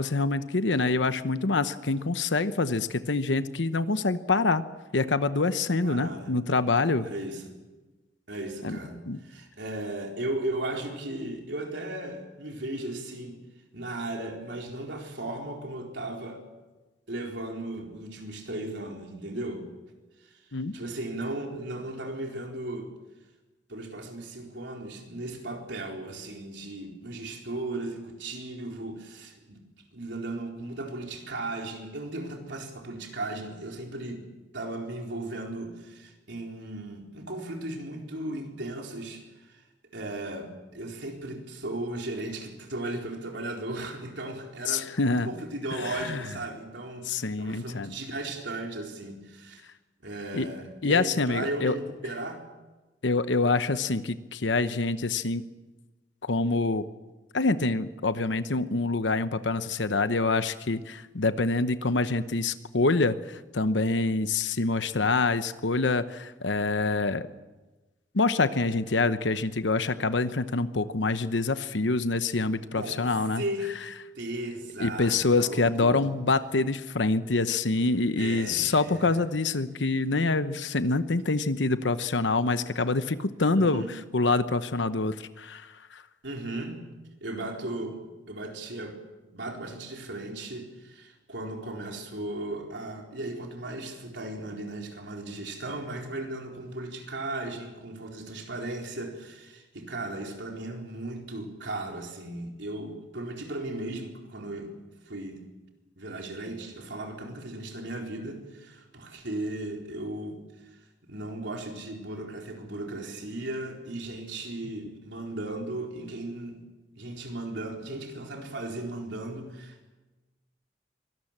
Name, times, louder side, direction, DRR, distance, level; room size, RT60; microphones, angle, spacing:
voice 1, 0.0-4.6 4.9-7.1 8.6-8.8 9.1-9.2 20.5-20.7 44.7-45.3 46.1-46.2 47.1-47.9 50.3-50.5 50.8-51.7 53.0-55.4 56.2-56.8 57.3-67.3 68.1-73.4 74.8-83.8 84.1-86.0, left 3 dB, 75° left, 12 dB, 1.0 m, -26 dB
voice 2, 5.8-6.4 7.0-7.6 8.3-13.4 13.7-16.4 17.1-19.7 20.2-20.4 20.7-22.9 23.7-29.6 29.9-34.2 34.5-39.6 39.9-49.6 50.0-52.4 72.7-73.7 74.1-76.1 78.2-79.2 83.5-83.9 86.2-86.8 87.2-89.0 89.3-104.7 105.1-105.4 106.0-116.6 116.9-120.0, right 2 dB, 70° right, 1 dB, 4.2 m, -36 dB
24.0 x 18.5 x 7.5 m, 1.2 s
head